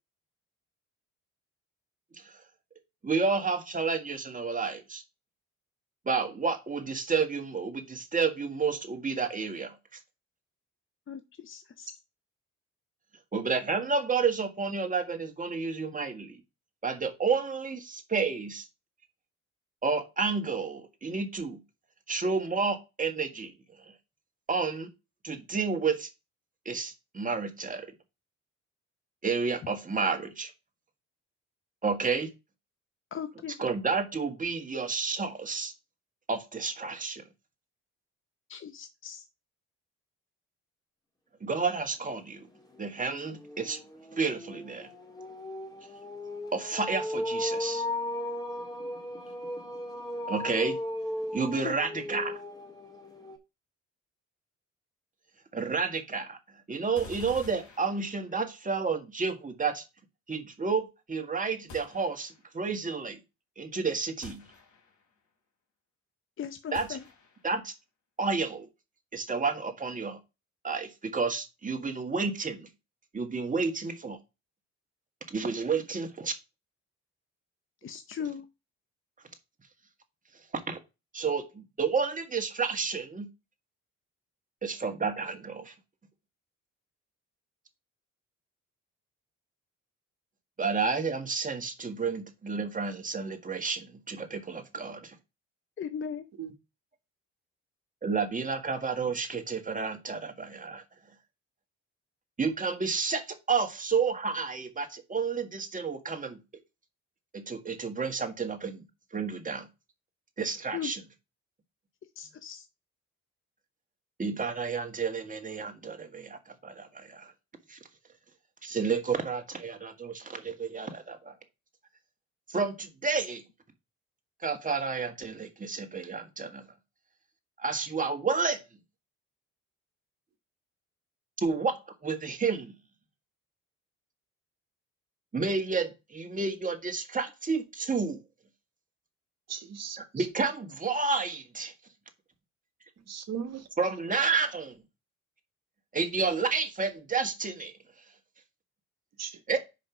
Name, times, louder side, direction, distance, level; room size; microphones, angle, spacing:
voice 1, 3.0-5.0 6.0-9.7 13.3-16.4 16.8-18.6 19.8-21.6 22.1-23.5 24.5-24.9 25.2-26.1 26.6-27.9 29.2-30.5 31.8-32.3 33.6-35.7 36.3-37.2 41.4-42.4 42.8-43.8 44.2-44.9 46.5-47.8 50.3-50.8 51.3-52.4 55.5-56.4 56.7-59.8 60.3-63.2 63.6-64.4 66.7-66.9 67.4-67.7 68.2-68.7 69.1-70.2 70.6-72.7 73.1-74.2 75.3-76.3 80.7-80.8 81.1-83.3 84.6-85.7 90.6-95.0 98.0-100.8 102.4-106.4 107.3-108.8 109.1-109.7 110.4-111.0 114.2-117.3 117.7-117.8 118.6-121.3 122.5-123.4 124.4-126.6 127.6-128.6 131.4-131.8 132.0-132.7 135.3-138.2 140.0-141.7 143.8-144.8 145.9-147.7 149.5-149.6, right 4 dB, 25° right, 1.8 m, -30 dB
voice 2, 11.1-12.0 33.1-33.6 38.5-39.3 51.6-52.0 66.4-67.0 77.8-78.5 95.8-96.2 110.7-110.9 112.2-112.7, left 8 dB, 45° left, 0.7 m, -38 dB
sound 1, 42.1-42.2 42.6-53.4, left 1 dB, 15° left, 2.2 m, -36 dB
sound 2, 56.9-58.6 61.7-62.6 64.2-65.1 66.7-67.6, left 3 dB, 75° left, 3.1 m, -49 dB
voice 3, 139.5-140.3 143.1-143.7 149.2-149.6, right 8 dB, 60° right, 1.5 m, -38 dB
5.3 x 5.2 x 5.9 m
cardioid pair, 90°, 30 cm